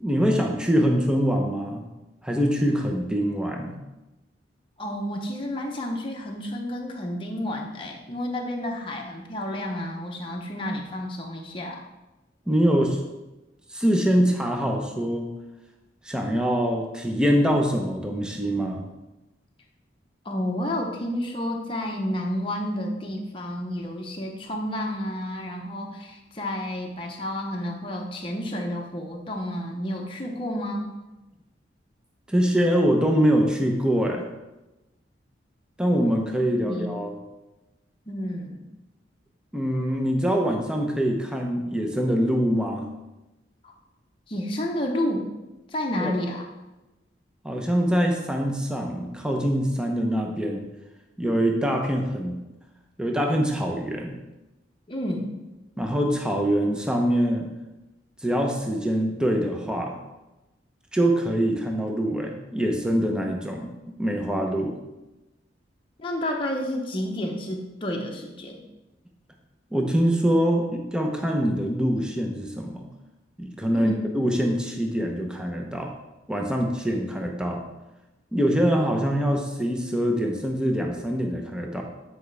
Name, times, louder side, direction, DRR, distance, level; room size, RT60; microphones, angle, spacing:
voice 1, 0.0-1.9 2.2-3.8 12.5-13.0 13.7-15.3 16.0-18.8 32.3-34.2 35.8-37.2 39.5-42.9 46.0-46.1 47.4-50.7 51.2-52.4 53.0-54.2 55.8-57.5 58.2-59.9 60.9-63.7 64.0-64.7 69.7-72.9 73.4-75.9 76.3-77.6 78.3-81.8, equal, 5° right, 1 dB, 0.7 m, -24 dB
voice 2, 4.8-11.8 20.2-30.9 36.5-36.9 38.1-38.6 43.6-43.7 44.3-45.3 45.7-46.5 54.9-55.4 66.0-68.6 73.7-74.0, left 1 dB, 30° left, 0 dB, 0.8 m, -30 dB
8.9 x 4.7 x 3.3 m, 1.0 s
head